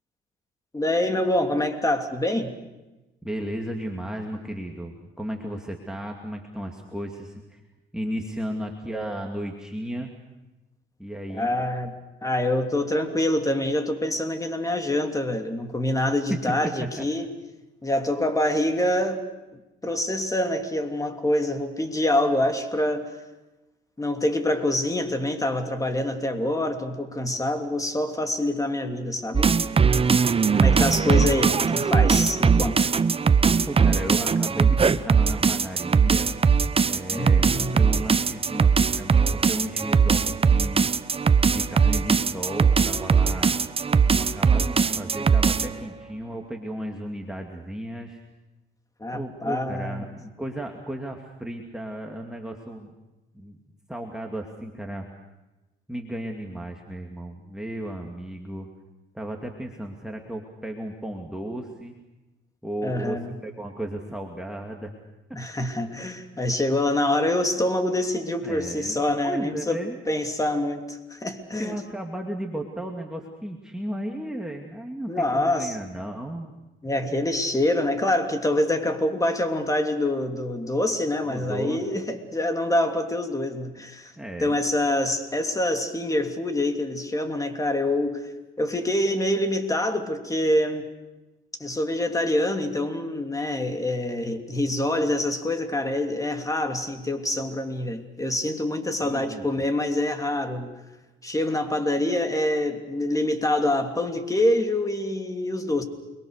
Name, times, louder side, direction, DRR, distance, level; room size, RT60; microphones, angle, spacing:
voice 1, 0.7-2.5 11.3-11.9 12.2-17.2 17.8-19.3 19.8-23.1 24.0-29.5 30.6-32.9 37.1-37.9 49.0-50.1 62.8-63.3 65.4-69.8 70.1-71.7 75.1-75.8 76.8-84.1 84.4-88.3 88.6-90.9 91.6-100.7 101.2-105.8, left 1 dB, 15° left, 6 dB, 3.0 m, -25 dB
voice 2, 3.2-7.6 7.9-10.1 11.0-11.6 17.0-17.1 30.5-31.2 33.6-36.3 36.9-40.9 41.5-43.6 44.1-48.2 49.1-52.9 53.3-53.6 53.9-55.1 55.9-58.7 59.1-62.0 62.6-64.9 68.4-70.0 71.6-76.5 81.3-82.0 84.2-84.6 99.0-99.4, right 1 dB, 5° right, 1 dB, 2.5 m, -34 dB
sound 1, 29.3-45.8, right 5 dB, 30° right, 0.8 m, -20 dB
29.0 x 22.5 x 6.6 m, 1.1 s
cardioid pair, 90°, 20 cm